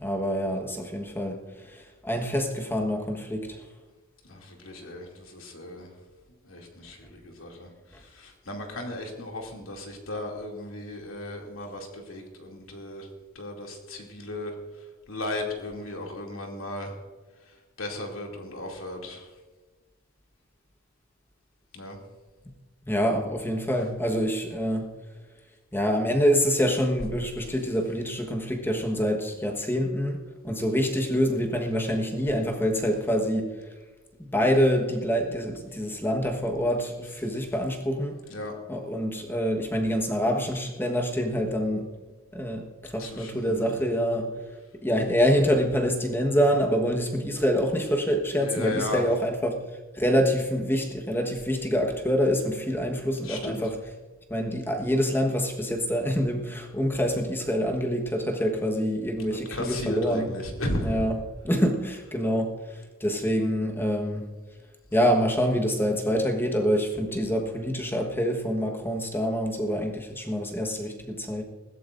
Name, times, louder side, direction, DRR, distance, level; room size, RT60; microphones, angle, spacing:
voice 1, 0.0-3.6 22.9-24.9 25.7-30.2 30.4-33.5 34.2-38.2 38.7-41.9 42.3-44.3 44.8-49.6 49.9-53.8 54.3-60.3 60.8-61.2 61.4-64.2 64.9-71.4, equal, 10° left, 2 dB, 1.3 m, -26 dB
voice 2, 4.2-5.9 6.4-7.7 8.0-13.1 13.3-14.5 15.1-17.0 17.8-19.3 21.7-22.0 38.3-38.5 43.0-43.8 48.4-49.0 53.2-53.6 59.3-61.0, left 1 dB, 70° left, 0 dB, 2.6 m, -35 dB
20.5 x 15.5 x 2.6 m, 1.3 s
head